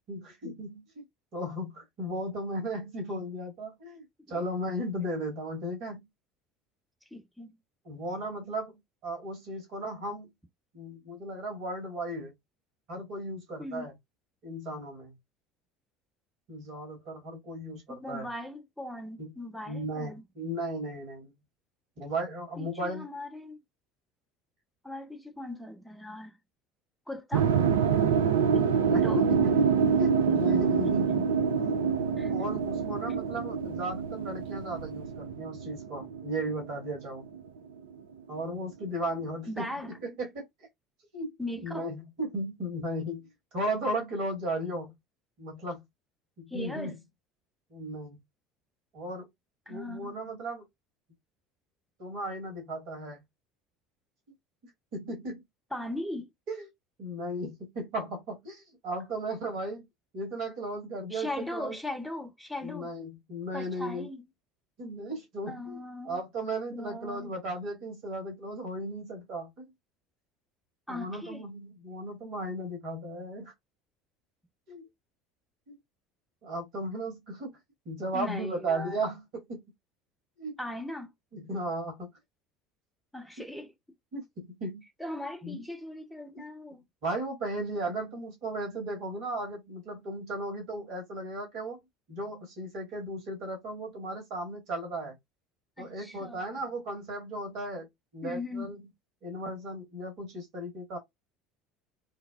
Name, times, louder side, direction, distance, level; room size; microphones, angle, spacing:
voice 1, 0.1-1.0 1.3-6.0 7.8-10.3 10.7-12.3 12.9-13.9 14.4-15.1 16.5-18.3 19.2-19.3 19.7-21.3 22.0-23.1 28.7-29.7 30.0-31.5 32.2-37.3 38.3-39.7 40.0-40.4 41.1-41.3 41.6-44.9 45.4-45.8 46.4-46.9 47.7-48.2 48.9-49.3 49.7-50.6 52.0-53.2 54.9-55.4 56.5-56.7 57.0-59.8 60.1-61.8 62.6-64.1 64.8-69.7 70.9-73.5 74.7-74.9 75.7-75.8 76.4-77.6 77.8-79.6 80.4-80.6 81.3-82.1 84.1-84.8 85.4-85.6 86.3-86.4 87.0-91.8 92.1-95.1 95.8-97.9 98.1-98.8 99.2-101.0, right 1 dB, 55° right, 1.6 m, -36 dB
voice 2, 7.1-7.5 13.6-13.9 17.9-20.2 22.6-23.6 24.8-26.4 27.1-27.5 28.5-28.7 28.9-29.2 30.3-30.4 32.2-32.3 39.5-40.0 41.4-41.9 46.5-46.9 49.7-50.1 55.7-56.3 61.1-62.9 63.5-64.2 65.5-66.2 66.7-67.3 70.9-71.4 78.1-79.0 80.6-81.1 83.1-83.7 85.0-86.8 95.8-96.5 98.2-98.8, left 1 dB, ahead, 0.8 m, -39 dB
sound 1, 27.3-37.5, right 6 dB, 75° right, 0.3 m, -26 dB
3.3 x 2.0 x 2.3 m
figure-of-eight pair, 65°, 0 cm